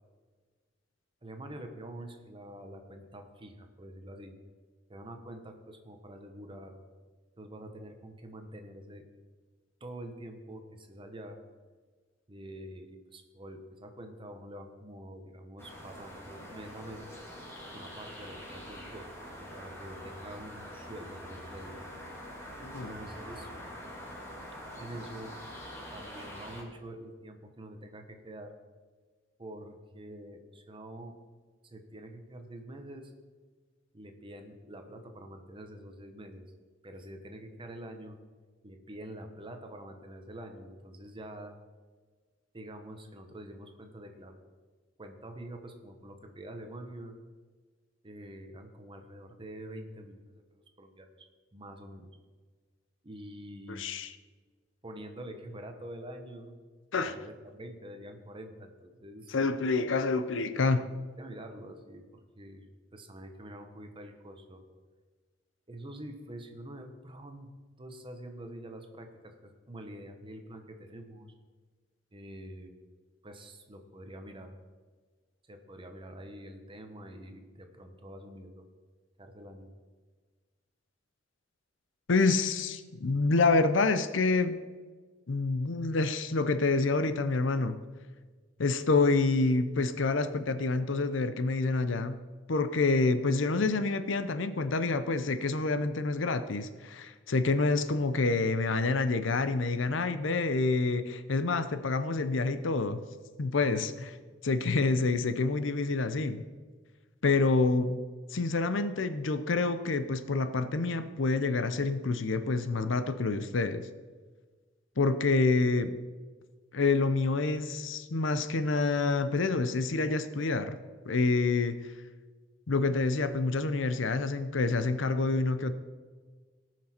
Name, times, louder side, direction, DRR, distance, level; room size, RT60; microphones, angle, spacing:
voice 1, 1.2-4.3 4.9-6.8 7.4-9.1 9.8-11.4 12.3-17.1 17.7-19.1 19.4-21.8 22.9-23.5 24.8-25.4 25.9-28.5 29.4-31.2 31.6-33.1 33.9-36.5 36.8-38.2 38.6-41.6 42.5-44.4 45.0-47.2 48.0-52.1 53.0-53.9 54.8-56.5 57.0-59.3 61.2-64.6 65.7-67.5 67.8-71.3 72.1-72.8 73.2-74.6 75.5-78.6 79.2-79.7 103.6-103.8, right 1 dB, 25° right, 5 dB, 1.1 m, -46 dB
sound 1, 15.6-26.6, equal, 15° left, 2.0 m, -45 dB
voice 2, 22.6-22.9 53.7-54.1 56.9-57.1 59.3-60.9 82.1-84.6 85.3-87.8 88.6-92.2 92.5-103.0 103.4-103.9 104.4-106.4 107.2-108.0 108.3-113.9 115.0-115.9 116.7-120.8 121.0-121.8 122.7-125.7, left 3 dB, 70° left, 11 dB, 0.6 m, -27 dB
18.0 x 6.1 x 4.4 m, 1.4 s
head